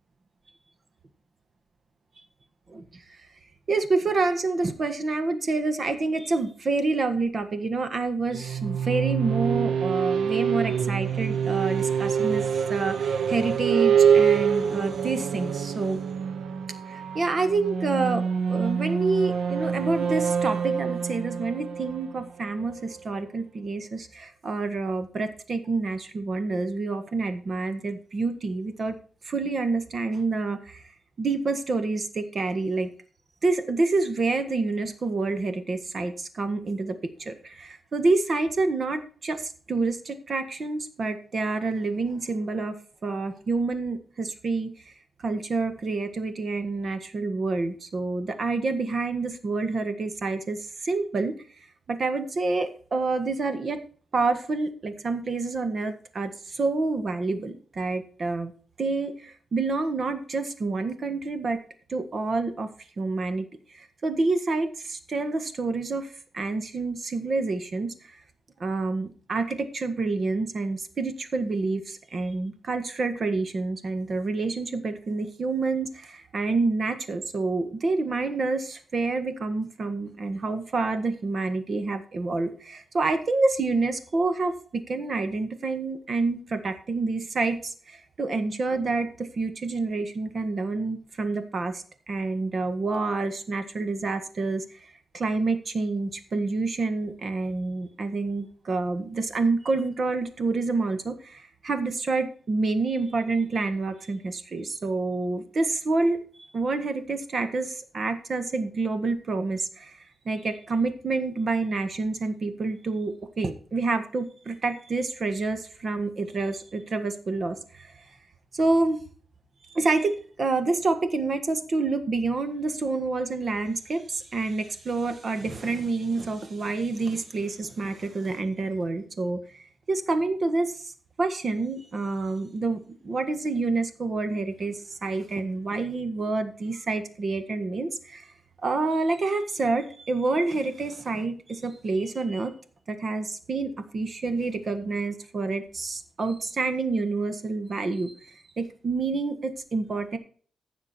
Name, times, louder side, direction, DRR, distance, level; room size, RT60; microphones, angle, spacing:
voice 1, 2.7-3.0 3.7-16.0 16.9-28.9 29.2-30.8 31.2-32.9 33.4-42.8 43.0-44.7 45.2-51.4 51.9-53.8 54.1-58.5 58.8-61.6 61.9-62.7 63.0-63.4 63.7-67.9 68.6-106.2 106.5-110.0 110.2-117.9 118.5-119.0 119.7-130.9 131.2-138.3 138.6-142.5 142.9-150.2, right 3 dB, 45° right, 9 dB, 1.6 m, -28 dB
sound 1, 8.3-23.0, right 7 dB, 80° right, 0.8 m, -25 dB
15.5 x 6.3 x 4.4 m, 0.43 s
wide cardioid pair, 120°, 0 cm